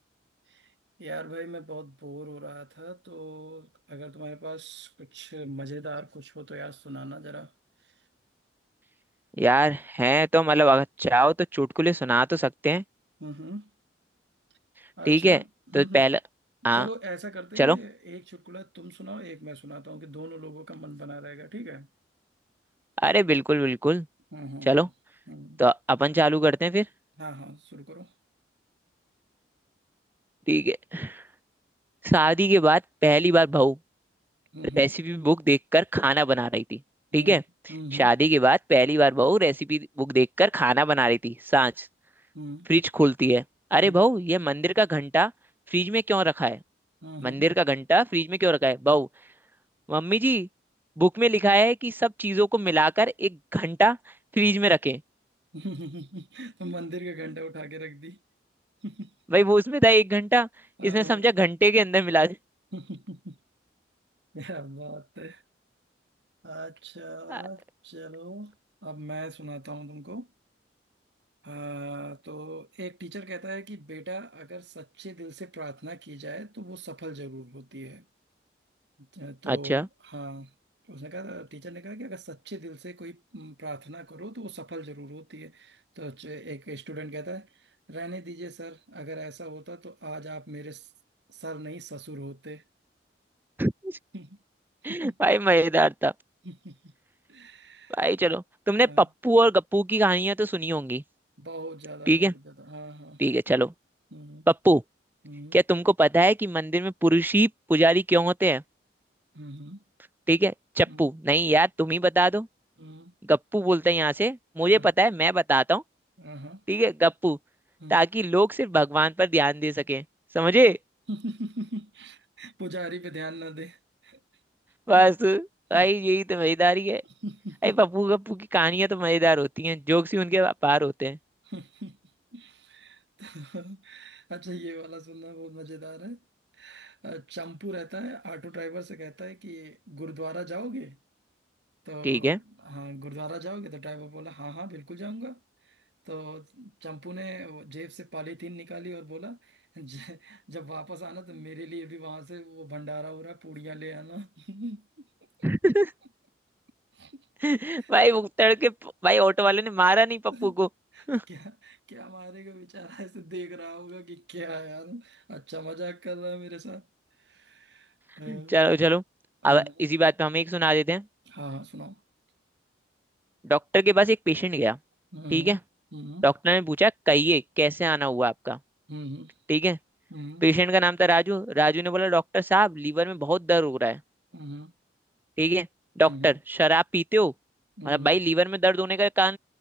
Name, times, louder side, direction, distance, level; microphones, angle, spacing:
voice 1, 1.0-7.5 13.2-13.7 15.0-15.5 15.7-16.0 16.7-21.9 24.3-24.9 25.3-25.6 27.2-28.1 34.5-34.9 37.1-37.3 37.7-38.1 42.3-42.7 43.8-44.1 47.0-47.5 55.5-58.2 58.8-59.1 60.8-61.3 62.7-63.4 64.3-65.4 66.4-68.6 68.8-70.3 71.4-78.1 79.1-80.5 80.9-90.9 91.3-92.6 94.1-94.4 94.9-95.2 96.4-96.9 97.3-98.1 98.8-99.1 101.4-103.2 104.1-104.5 105.2-105.6 109.3-109.8 110.9-111.1 112.8-113.1 114.6-114.9 116.2-116.6 117.8-118.0 121.1-124.2 124.9-125.0 125.7-125.9 127.2-127.8 131.4-132.0 132.3-136.2 136.6-141.0 141.9-145.4 145.7-145.8 146.0-155.1 155.4-155.5 156.9-157.2 157.8-157.9 160.3-160.6 160.9-166.9 167.2-168.6 169.4-169.9 171.3-172.0 175.1-175.6 175.9-176.3 178.9-179.3 180.1-180.5 184.3-184.7 186.0-186.3 187.8-188.2, right 1 dB, 75° right, 4.3 m, -39 dB
voice 2, 9.4-12.8 15.1-15.4 15.7-16.2 16.6-16.9 17.6-17.8 23.0-24.1 24.7-24.9 25.6-26.9 30.5-31.2 32.0-33.8 34.8-36.8 37.1-37.4 37.9-41.9 42.7-43.4 43.7-45.3 45.7-46.6 47.2-49.1 49.9-50.5 51.0-54.0 54.4-55.0 59.3-60.5 60.8-62.4 67.3-67.4 79.5-79.9 93.6-94.0 94.8-96.1 97.9-101.0 102.1-102.3 103.2-103.7 104.5-104.8 105.5-108.6 110.3-112.5 113.3-115.8 116.7-117.4 117.9-120.0 120.3-120.8 124.9-125.5 125.7-127.0 127.6-131.2 142.0-142.4 155.4-155.9 157.4-160.7 161.1-161.2 168.3-169.0 169.4-171.0 173.5-174.8 175.3-175.6 176.2-178.6 179.5-179.8 180.4-184.0 185.4-185.7 186.0-187.3 187.9-189.4, right 1 dB, 10° right, 0.5 m, -22 dB
head